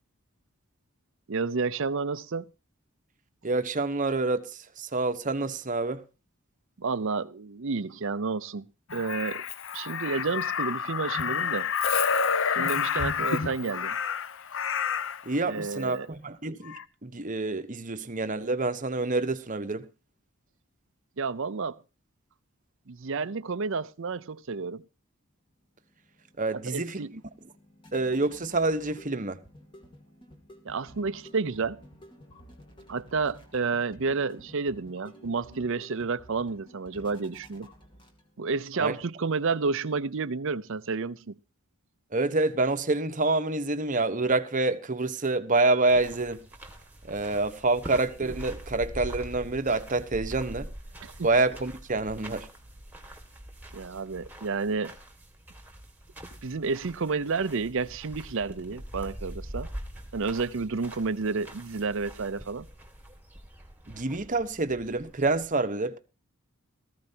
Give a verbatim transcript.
Yaz, iyi akşamlar, nasılsın? İyi akşamlar Berat. Sağ ol. Sen nasılsın abi? Valla iyilik ya, ne olsun. Ee, şimdi ya canım sıkıldı, bir film açayım dedim de. Film demişken aklıma da sen geldin. İyi yapmışsın abi. Ee, Ne tür e, izliyorsun genelde? Ben sana öneri de sunabilirim. Ya valla yerli komedi aslında ben çok seviyorum. E, Zaten dizi film eski, e, yoksa sadece film mi? ya aslında ikisi de güzel. Hatta e, bir ara şey dedim ya, bu Maskeli Beşler Irak falan mı izlesem acaba diye düşündüm. Bu eski Ay- absürt komediler de hoşuma gidiyor, bilmiyorum sen seviyor musun? Evet evet, ben o serinin tamamını izledim ya. Irak ve Kıbrıs'ı baya baya izledim. E, Fav karakterinde, karakterlerinden biri de hatta Tezcan'dı. Baya komik yani onlar. Ya abi yani bizim eski komediler de iyi. Gerçi şimdikiler de iyi bana kalırsa. Hani özellikle bir durum komedileri, diziler vesaire falan. Gibi'yi tavsiye edebilirim. Prens var bir de.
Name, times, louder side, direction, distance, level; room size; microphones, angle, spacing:
voice 1, 1.3-2.5 6.8-8.7 8.9-9.4 9.7-11.7 12.5-14.0 15.5-16.1 21.2-21.8 22.9-24.8 26.7-27.1 30.6-31.8 32.9-37.7 38.4-41.3 51.0-51.3 53.7-54.9 56.4-59.7 60.1-62.7, right 4 dB, 60° right, 0.6 m, -30 dB
voice 2, 3.4-6.0 15.3-19.8 26.4-27.2 27.9-29.4 38.8-38.9 42.1-46.4 47.0-50.7 51.2-52.5 63.9-66.0, right 3 dB, 35° right, 1.1 m, -27 dB
Crow, 8.9-15.2 16.6-16.8, left 6 dB, 60° left, 0.7 m, -29 dB
sound 1, 25.7-38.5, equal, 25° left, 2.6 m, -52 dB
sound 2, 45.9-65.5, right 1 dB, 10° right, 2.1 m, -44 dB
18.5 x 15.0 x 2.9 m
head